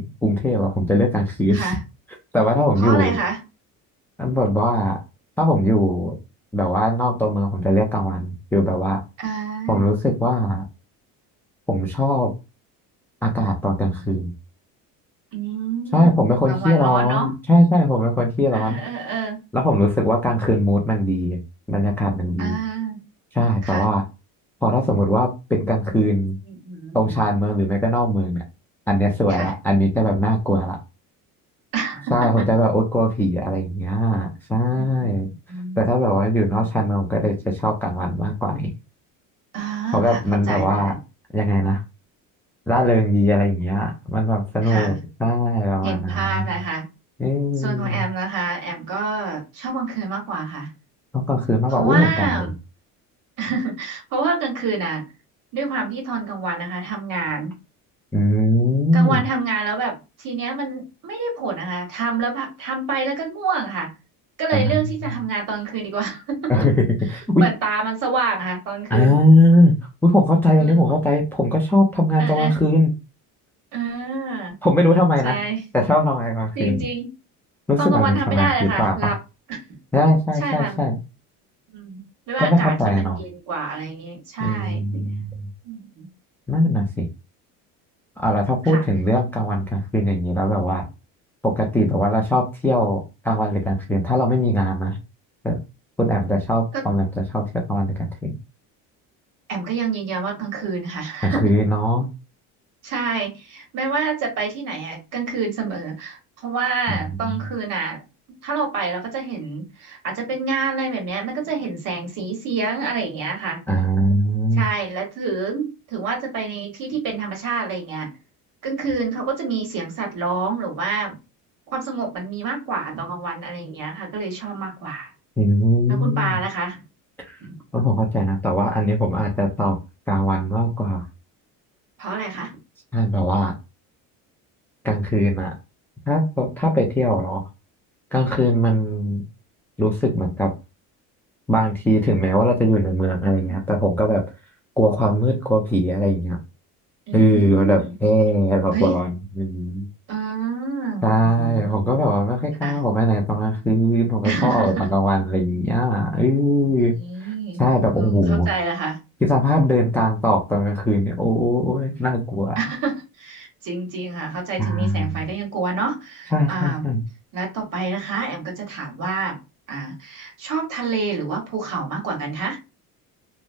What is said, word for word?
กรุงเทพอะผมจะเลือกกลางคืน ค่ะแต่ว่าถ้าผมเพอยู่ราะอะไรคะนั่นแบบว่าถ้าผมอยู่แบบว่านอกตัวเมืองผมจะเลือกกลางวันคือแบบว่าอ่ผมารู้สึกว่าผมชอบอากาศตอนกลางคืนอืใช่มผมเป็นคนกลางวันขี้ร้อนร้อนเนาะใช่ใช่ผมเป็นคนขี้เออร้อนเออเออแล้วผมรู้สึกว่ากลางคืนมูดมันดีบรรยากาศมันดีอ่าใช่แต่ว่าค่ะพอถ้าสมมุติว่าเป็นกลางคืนอืมอืมตรงชานเมืองหรือไม่ก็นอกเมืองเนี่ยอันเนี้ยสวยค่ะ ละอันนี้จะแบบน่ากลัวละ ใช่ผมจะแบบโอ๊ตกลัวผีอะไรอย่างเงี้ยใช่อืมอืมแต่ถ้าแบบว่าอยู่นอกชานเมืองผมก็เลยจะชอบกลางวันมากกว่านี้อ่าเพราะแบบค่ะเข้าใจมันแบบว่าได้ยังไงนะร่าเริงดีอะไรอย่างเงี้ยมันแบบสนุค่ะกใช่ประเห็นภามาณนั้นพนะคะอืส่วนของแอมมนะคะแอมก็ชอบกลางคืนมากกว่าค่ะก็กลางคืนมากกว่าอู้เพราะว่า เหมือนกันเลย เพราะว่ากลางคืนน่ะด้วยความที่ตอนกลางวันนะคะทำงานอืกลางวันมทำงานแล้วแบบทีเนี้ยมันไม่ได้ผลนะคะทำแล้วแบบทำไปแล้วก็ง่วงค่ะก็เลยเลือกอ่า ที่จะทำงานตอนคืนดีกว่า อุ้ย เหมือนตามันสว่างค่ะตอนอ่คืนาอุ้ยผมเข้าใจอันนี้ผมเข้าใจผมก็ชอบทำงานเออเออตอนกลางคืนเออผมไม่รู้ทำไมใช่นะแต่ชอบทำงานกลางคืนจริงๆตอนรู้สึกมันกลางวันทำไม่มีสมาได้เลยค่ะธิกว่าปะหลับใช่ใช่ใช่ค่ะ ใช่ใช่อืมด้วยก็ไม่เข้าใจอากาศที่มันเนาะ เย็นกว่าอะไรอย่างเงี้ยใช่อืมอืมนั่นน่ะสิเอาละถ้าพูดถึงค่ะเรื่องกลางวันกลางคืนอย่างนี้แล้วแบบว่าปกติแบบว่าเราชอบเที่ยวกลางวันหรือกลางคืนถ้าเราไม่มีงานนะแต่คุณแอมจะชอบก็คุณแอมจะชอบเที่ยวกลางวันหรือกลางคืนแอมก็ยังยืนยันว่ากลางคืนค่ะ กลางคืนเนาะ ใช่ไม่ว่าจะไปที่ไหนอ่ะกลางคืนเสมอเพราะว่าอืตอนคืนมอ่ะถ้าเราไปเราก็จะเห็นอาจจะเป็นงานอะไรแบบเนี้ยมันก็จะเห็นแสงสีเสียงอะไรอย่างเงี้ยค่ะอ่าใช่แล้วถึงถึงว่าจะไปในที่ที่เป็นธรรมชาติอะไรอย่างเงี้ยกลางคืนเขาก็จะมีเสียงสัตว์ร้องหรือว่าความสงบมันมีมากกว่าตอนกลางวันอะไรอย่างเงี้ยค่ะก็เลยชอบมากกว่าอืแล้วคุณปามนะคะก็ผมเข้าใจนะแต่ว่าอันนี้ผมอาจจะตอบกลางวันมากกว่าเพราะอะไรคะใช่แบบว่า กลางคืนอะถ้าถ้าไปเที่ยวเนาะกลางคืนมันรู้สึกเหมือนกับบางทีถึงแม้ว่าเราจะอยู่ในเมืองอะไรเงี้ยแต่ผมก็แบบกลัวความมืดกลัวผีอะไรอย่างเงี้ยอืเออมันแบบมแอร์หลอกหเฮ้ยลอนอืมอ่าใช่ผมก็แบบว่าไม่ค่อยกล้าออกไปไหนตอนกลางคืนผมก็ชอบออกตอนกลางวันอะไรอย่างเงี้ยเออนี่ใช่แบบอืโอ้โหมเข้าใจแล้วค่ะ คิดสภาพเดินกลางตอกตอนกลางคืนเนี่ยโอ้ยน่ากลัว จริงๆค่ะเข้าใจใช่ถึงมีแสงไฟก็ยังกลัวเนาะใช่อ่าใช่ใช่ และต่อไปนะคะแอมก็จะถามว่าอ่าชอบทะเลหรือว่าภูเขามากกว่ากันคะ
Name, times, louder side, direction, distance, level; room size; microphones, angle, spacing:
voice 1, 0.0-1.8 2.3-3.2 4.2-5.0 5.4-6.2 6.5-9.0 9.7-10.6 11.7-12.3 13.2-14.3 15.9-18.8 19.5-21.4 21.7-22.6 23.3-24.0 24.6-26.4 26.9-28.4 28.9-30.8 32.1-35.3 35.8-38.7 39.9-40.9 41.3-41.8 42.7-46.5 47.2-48.0 51.1-52.3 58.1-59.2 64.5-65.1 66.5-67.5 68.9-69.8 70.0-72.9 74.6-75.4 75.7-76.9 77.7-79.1 79.9-81.0 82.4-83.2 84.4-85.4 86.5-87.1 88.2-90.9 91.4-93.0 93.2-95.0 95.4-95.6 96.0-98.4 101.2-102.1 106.9-107.0 113.7-114.6 125.4-126.4 127.2-127.4 127.7-129.8 130.1-131.0 132.9-133.5 134.8-135.5 136.1-137.4 138.1-139.2 139.8-140.5 141.5-144.2 144.8-146.4 147.1-149.9 151.0-157.3 157.6-158.5 159.2-162.6 164.6-165.2 166.3-167.0, equal, 5° left, 0.5 m, -20 dB
voice 2, 2.8-3.4 9.2-9.9 13.8-14.0 15.3-17.3 18.4-19.4 20.3-20.4 22.4-23.0 23.6-23.9 26.4-27.2 29.3-29.5 31.7-32.4 34.7-35.1 35.5-35.9 39.5-41.0 44.6-45.0 45.8-46.9 47.6-50.7 51.7-52.5 53.4-55.1 55.5-57.5 58.9-63.9 64.4-66.5 67.4-69.1 70.6-70.8 72.2-72.6 73.7-74.6 75.2-75.6 76.5-77.1 77.8-79.2 79.5-79.6 80.4-80.8 81.7-85.0 85.6-86.1 88.6-88.9 96.7-96.8 99.5-101.5 102.8-108.0 108.4-113.6 114.5-118.1 118.6-121.2 121.7-125.1 125.9-126.8 127.4-127.5 132.0-132.6 143.2-143.6 147.1-148.0 148.7-148.9 150.1-152.0 152.6-152.8 154.2-154.9 156.6-159.0 162.6-166.9 167.3-169.4 169.7-172.6, right 4 dB, 55° right, 1.4 m, -27 dB
3.1 x 2.1 x 2.5 m
cardioid pair, 115°, 38 cm